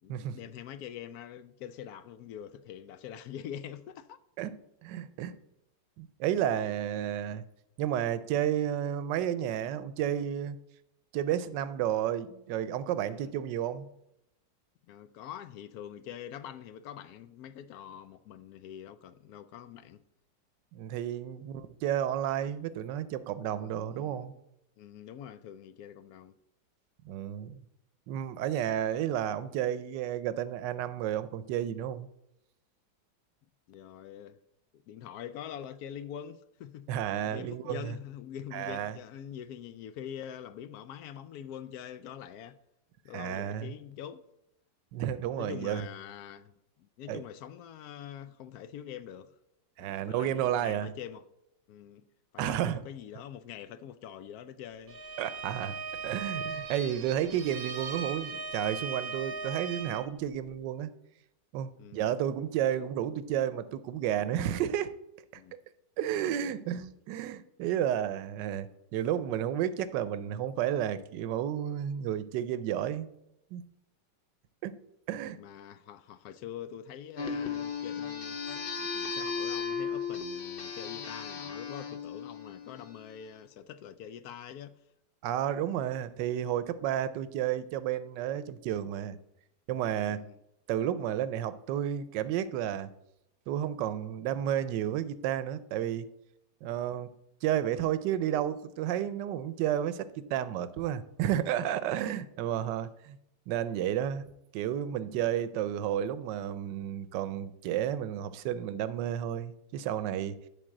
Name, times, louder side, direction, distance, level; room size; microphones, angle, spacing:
voice 1, 0.0-4.2 13.0-13.3 14.9-20.0 23.5-24.3 24.8-26.3 33.7-34.4 34.9-36.8 37.3-42.6 43.0-44.2 45.4-49.3 49.8-51.2 51.7-52.0 52.3-55.0 61.8-62.1 65.3-65.6 75.4-84.8 90.0-90.4 96.6-96.7 101.9-102.1 105.1-105.3, left 9 dB, 70° left, 0.9 m, -45 dB
voice 2, 4.8-5.3 6.0-7.4 7.8-10.6 11.1-13.9 20.7-24.3 27.0-27.6 28.1-32.1 36.9-38.0 38.5-38.9 43.1-43.7 44.9-45.8 47.1-47.2 49.8-50.9 52.4-52.8 55.2-55.8 56.0-60.9 61.5-64.9 66.0-68.7 68.9-73.1 73.5-73.6 74.6-74.7 75.1-75.4 85.2-89.2 89.7-90.2 90.7-92.9 93.5-96.1 96.6-97.1 97.4-103.2 103.5-104.2 104.5-110.3, right 10 dB, 75° right, 1.2 m, -31 dB
Bowed string instrument, 54.9-60.1, right 5 dB, 40° right, 0.8 m, -38 dB
sound 1, 77.2-83.2, left 5 dB, 45° left, 0.7 m, -36 dB
11.0 x 3.9 x 7.5 m
omnidirectional pair, 2.0 m